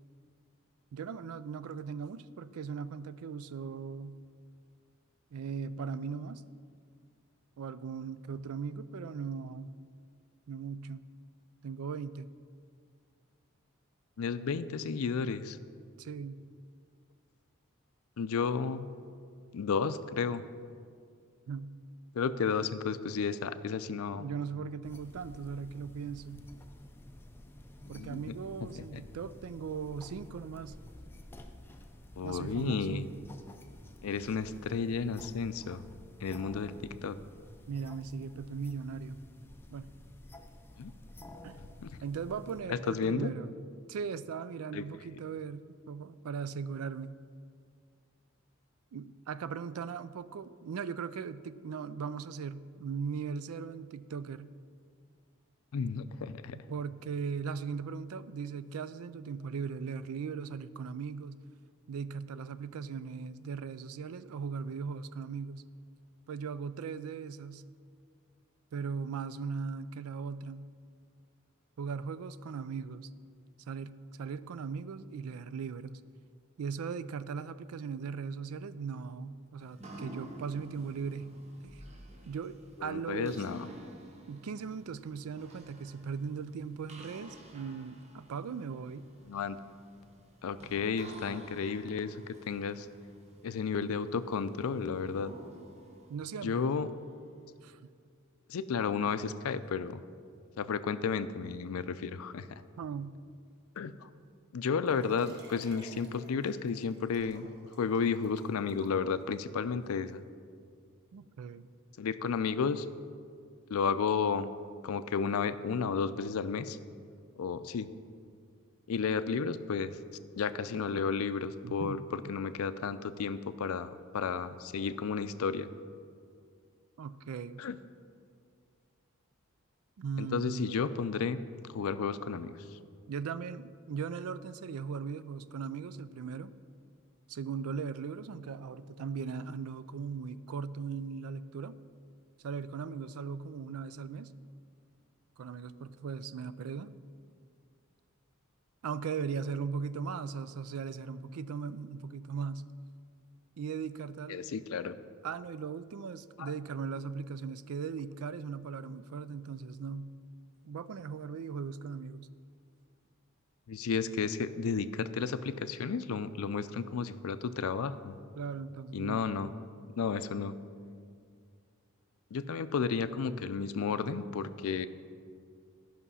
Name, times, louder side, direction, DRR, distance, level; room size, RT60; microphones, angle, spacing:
voice 1, 0.9-4.2 5.3-6.4 7.6-9.7 10.5-11.0 11.6-12.3 16.0-16.4 21.5-21.7 24.1-26.5 27.9-30.8 32.2-33.1 37.7-39.2 39.7-39.9 41.4-41.6 42.0-43.5 43.9-47.2 48.9-54.5 56.5-61.4 61.9-65.7 66.3-67.7 68.7-70.7 71.8-73.1 73.7-76.0 76.6-81.3 81.6-81.8 82.3-83.4 84.3-89.1 96.1-96.7 97.6-97.8 102.8-103.2 111.1-111.7 121.6-122.4 127.0-127.6 130.0-130.8 133.1-136.5 137.3-141.8 142.4-144.3 145.4-146.9 148.8-152.7 153.6-154.4 155.2-160.1 160.6-162.3 168.4-169.4, right 6 dB, 85° right, 15 dB, 0.4 m, -38 dB
voice 2, 14.2-15.6 18.2-18.9 19.5-20.4 22.1-24.3 27.9-28.3 28.9-29.0 32.2-33.0 34.0-35.8 36.2-36.8 37.0-37.2 40.8-40.9 41.8-42.0 42.7-43.3 44.7-44.9 55.7-56.6 82.8-83.7 89.2-89.6 90.4-92.9 93.4-95.3 96.4-96.9 98.5-100.0 100.6-102.6 103.8-104.1 104.5-107.5 107.8-110.2 112.0-112.9 113.7-114.5 114.8-116.8 117.4-117.9 118.9-120.0 120.4-125.7 127.6-127.8 130.2-131.4 131.7-132.5 154.3-155.0 156.4-156.5 163.7-168.2 168.9-169.5 170.0-170.6 172.3-174.9, left 5 dB, 80° left, 13 dB, 0.4 m, -32 dB
sound 1, 24.8-42.6, left 1 dB, 10° left, 0.5 m, -52 dB
sound 2, 79.6-97.4, right 1 dB, 30° right, 0.9 m, -52 dB
Liquid, 104.9-109.4 110.1-110.2, right 1 dB, 55° right, 1.5 m, -55 dB
12.5 x 5.9 x 5.5 m, 2.2 s
head